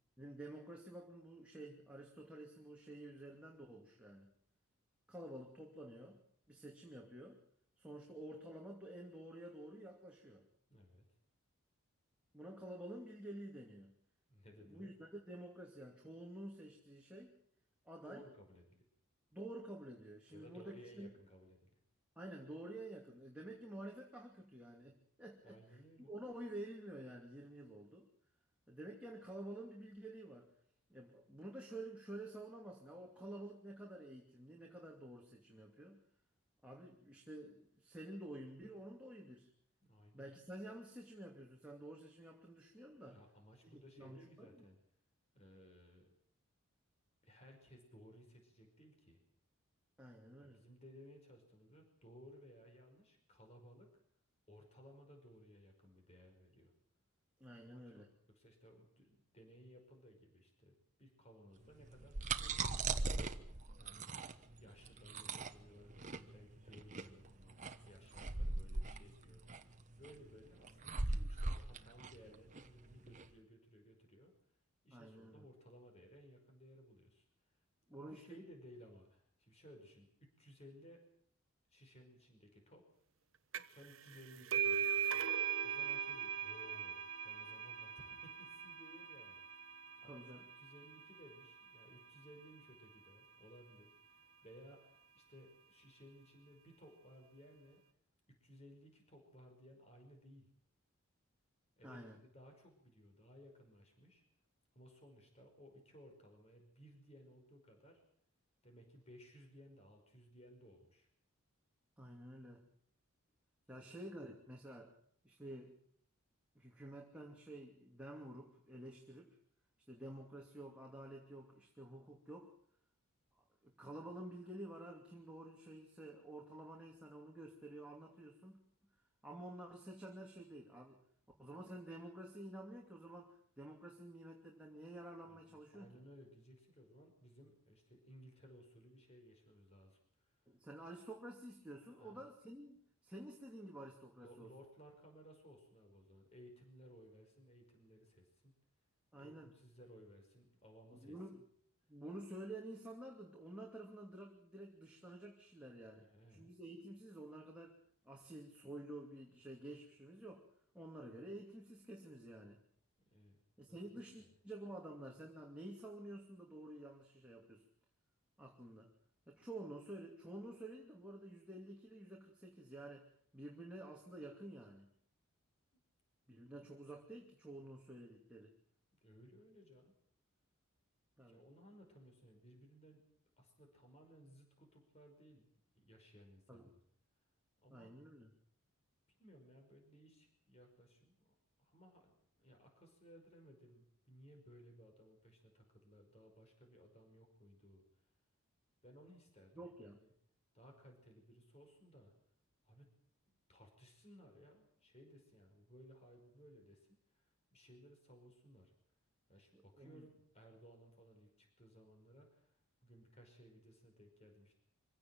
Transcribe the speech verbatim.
Bizim demokrasi bakın bu şey Aristoteles'in bu şeyi üzerinden doğmuş yani. Kalabalık toplanıyor, bir seçim yapıyor. Sonuçta ortalama en doğruya doğru yaklaşıyor. Evet. Buna kalabalığın bilgeliği deniyor. Ne dedi? Bu yüzden de demokrasi yani çoğunluğun seçtiği şey aday doğru kabul ediliyor. Doğru kabul ediyor. Şimdi ya buradaki şey yakın kabul ediliyor. Aynen doğruya yakın. Demek ki muhalefet daha kötü yani. Ona oy verilmiyor yani yirmi yıl oldu. Demek ki yani kalabalığın bir bilgeliği var. Ya bunu da şöyle şöyle savunamazsın. Ya o kalabalık ne kadar eğitimli, ne kadar doğru seçim yapıyor. Abi işte senin de oyun bir, onun da oyu bir. Aynen. Belki sen yanlış seçim yapıyorsun. Sen doğru seçim yaptığını düşünüyorsun da. Ya amaç burada şey değil ki zaten. Ee, herkes doğruyu seçecek değil ki. Aynen öyle. Bizim de demeye çalıştığımızda doğru veya yanlış kalabalık ortalamada doğruya yakın bir değer veriyor. Aynen öyle. Yoksa işte deneyi yapıldığı gibi işte bir kavanozda ne kadar yani yaşlılar yapılıyor, yaşlılar böyle bir şey diyor. Böyle böyle hatalı değerleri götürüyor, götürüyor, götürüyor. İşin Aynen. sonunda ortalama değere en yakın değeri buluyorsun. Bunun şeyi de değil ama şimdi şöyle düşün, üç yüz elli şişenin içindeki top, sen üç yüz elli o zaman şey değil, ooo sen o zaman matematiksiz değil yani. Ama üç yüz elli iki demiş, yani üç yüz elliymiş öteki de, olabilir. Veya işte şişenin içinde bir top var diyenle üç yüz elli iki top var diyen aynı değil. Evet, Aynen. daha çok biliyor, daha yakınlaşmış. Ama sonuçta o iki ortalamaya bir diyen olduğu kadar demek ki beş yüz diyen de altı yüz diyen de olmuş. Aynen öyle. Ya şey garip mesela işte hükümetten şey dem vurup eleştirip işte demokrasi yok, adalet yok, işte hukuk yok. Kalabalığın bilgeliği var abi. Kim doğru şeyse ortalama neyse onu gösteriyor, anlatıyorsun. Ama onları seçenler şey değil abi. O zaman sen demokrasiye inanmıyor ki o zaman demokrasinin nimetlerinden niye yararlanmaya çalışıyorsun? Aynen öyle diyeceksin ki o zaman bizim işte İngiltere usulü bir şeye geçmemiz lazım. Sen aristokrasi istiyorsun. Yani. O da senin senin istediğin gibi aristokrasi o, olsun. Lordlar kamerası olsun abi o zaman. Eğitimler oy versin, eğitimleri seçsin. Aynen. Sizler oy versin, avamı seçsin. Bunu, bunu söyleyen insanlar da onlar tarafından direkt, direkt dışlanacak kişiler yani. Evet. Çünkü biz eğitimsiziz. Onlar kadar asil, soylu bir şey geçmişimiz yok. Onlara göre eğitimsiz kesimiz yani. Evet. E seni dışlayacak o adamlar. Sen neyi savunuyorsun da doğruyu yanlışı şey yapıyorsun aklında. Ya çoğunluğu söyle, çoğunluğu söyledi de bu arada yüzde elli iki ile yüzde kırk sekiz yani birbirine aslında yakın yani. Birbirinden çok uzak değil ki çoğunluğun söyledikleri. Öyle öyle canım. Yani onu anlatamıyorsun. Yani birbirinden aslında tamamen zıt kutuplar değil yaşayan insanlar. Ama aynen öyle. Bilmiyorum ya böyle değişik yaklaşım. Ama ya akıl sır erdiremedim. Niye böyle bir adamın peşine takıldılar? Daha başka bir adam yok muydu? Ben onu isterdim. Yok ya. Daha kaliteli birisi olsun da abi tartışsınlar ya. Şey desin yani bu böyle hayır bu böyle desin. Bir şeyleri savunsunlar. Ya şimdi bakıyorum Erdoğan'ın falan ilk çıktığı zamanlara bugün birkaç şey videosuna denk geldim işte.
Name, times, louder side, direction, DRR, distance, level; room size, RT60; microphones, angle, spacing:
voice 1, 0.2-4.3 5.1-6.2 6.5-7.4 7.8-10.4 12.3-14.0 14.6-17.4 17.8-18.3 19.3-21.1 22.2-28.1 28.7-30.5 30.9-36.0 36.6-39.5 40.1-43.2 43.6-44.7 50.0-50.6 57.4-58.1 74.9-75.5 77.9-78.4 90.0-90.5 101.8-102.2 112.0-112.6 113.7-114.9 115.2-115.7 116.5-119.4 119.9-122.5 123.4-128.6 129.2-131.0 131.4-135.9 140.5-144.5 149.1-149.5 150.9-151.4 151.9-156.0 156.3-157.8 158.0-160.4 160.7-162.6 163.6-167.6 168.4-168.9 169.3-173.1 173.3-174.9 176.3-178.5 181.2-181.4 186.5-186.6 187.7-188.3 199.5-200.0 209.5-210.1, right 1 dB, 5° right, -2 dB, 2.6 m, -51 dB
voice 2, 10.7-11.0 14.3-14.9 18.0-18.8 20.3-21.8 25.4-26.1 39.8-40.3 43.0-44.8 45.3-46.1 47.2-49.2 50.4-54.0 54.5-56.7 57.5-63.2 63.8-64.2 64.6-67.6 67.8-69.7 70.0-74.3 74.8-77.2 77.9-81.0 81.7-82.8 83.7-84.9 85.6-97.8 98.4-100.5 101.8-104.2 104.8-108.0 108.6-111.1 113.7-114.0 135.3-140.4 142.0-142.2 144.2-148.5 149.1-151.4 155.9-156.5 163.1-163.4 163.7-164.3 175.7-175.8 179.0-179.9 181.3-183.0 183.4-185.5 185.7-186.8 187.6-187.9 189.2-191.3 191.6-197.8 198.8-200.1 200.5-202.1 202.6-202.9 203.5-208.7 209.3-214.5, equal, 30° left, 3 dB, 5.5 m, -61 dB
sound 1, 61.8-73.3, right 3 dB, 35° right, 1.1 m, -40 dB
sound 2, 83.5-83.9 84.1-91.4, right 8 dB, 60° right, 1.1 m, -40 dB
25.5 x 16.5 x 7.8 m, 0.65 s
head